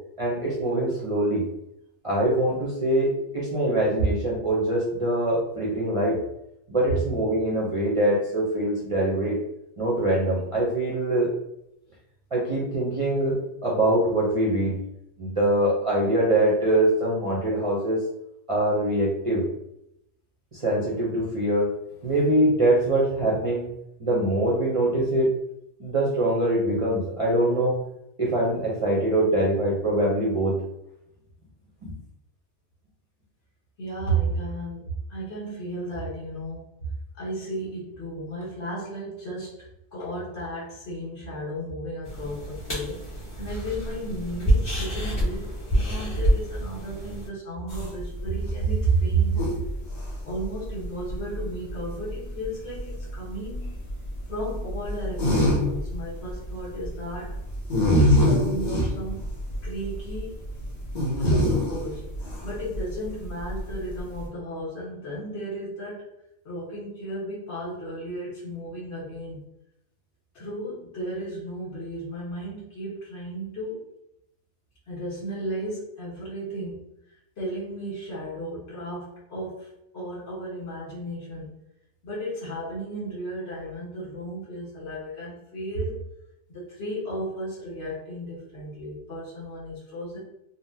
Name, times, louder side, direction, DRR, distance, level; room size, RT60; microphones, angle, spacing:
voice 1, 0.2-1.4 2.0-6.2 6.7-9.4 9.8-11.3 12.3-13.4 13.6-14.8 15.2-18.0 18.5-19.5 20.5-21.7 22.0-23.6 24.0-25.3 25.8-27.8 28.2-30.6 31.8-31.9, right 1 dB, 35° right, -6 dB, 0.6 m, -23 dB
voice 2, 33.8-36.7 37.1-45.4 45.7-49.5 50.2-53.8 54.3-57.4 57.9-59.3 59.6-60.4 61.2-62.0 62.4-66.0 66.5-69.4 70.3-73.8 74.9-76.9 77.4-81.5 82.0-86.0 86.5-90.2, right 2 dB, 65° left, -7 dB, 1.7 m, -33 dB
sound 1, 42.1-47.3, right 1 dB, 25° left, 1.5 m, -27 dB
Snoring snoring with stuffy nose, 47.7-64.3, left 1 dB, 45° left, 0.8 m, -26 dB
3.6 x 2.0 x 2.7 m, 0.80 s
omnidirectional pair, 1.2 m